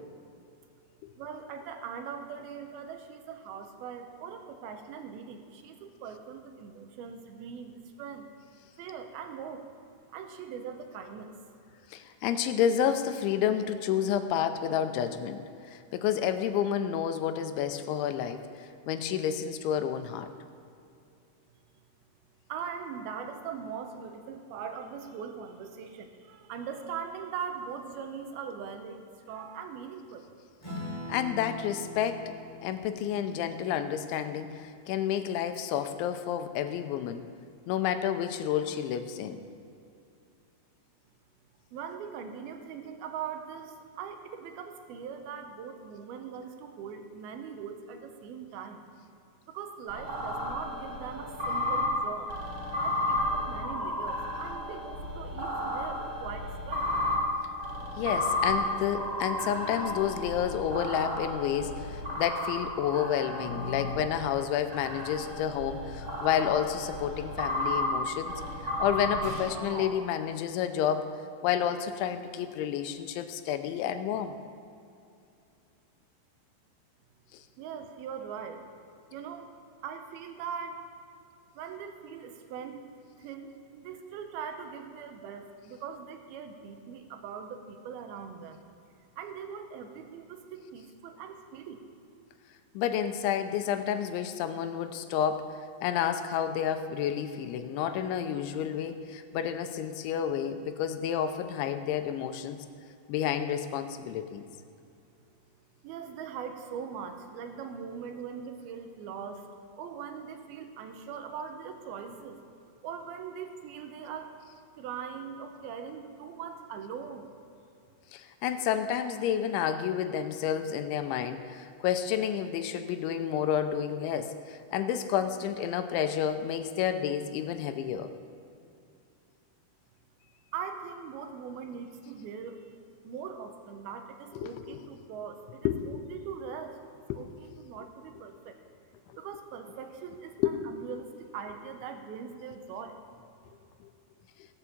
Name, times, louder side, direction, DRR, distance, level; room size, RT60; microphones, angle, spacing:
voice 1, 1.2-8.3 8.8-9.7 10.1-11.4 22.5-30.3 41.7-48.9 49.5-52.3 52.7-56.9 77.6-78.6 79.1-79.5 79.8-80.8 81.5-82.8 83.2-88.6 89.2-91.8 105.8-109.5 109.8-112.4 112.8-114.4 114.8-117.3 130.5-132.8 133.0-136.8 137.1-138.6 139.2-143.0, right 7 dB, 80° right, 6 dB, 2.2 m, -41 dB
voice 2, 11.9-20.3 31.1-32.4 32.6-37.3 37.7-39.4 58.0-68.3 68.8-71.1 71.4-74.4 77.3-77.4 92.7-102.6 103.1-104.4 118.1-128.1 134.4-134.8 135.6-136.0 137.1-137.2 140.4-140.6 143.8-143.9, left 9 dB, 90° left, 9 dB, 3.0 m, -30 dB
Acoustic guitar / Strum, 30.6-35.4, left 2 dB, 15° left, 1.2 m, -43 dB
sound 1, 49.9-64.3 64.7-69.8, left 1 dB, 30° right, 2.7 m, -33 dB
17.5 x 6.9 x 7.2 m, 2.5 s
omnidirectional pair, 5.4 m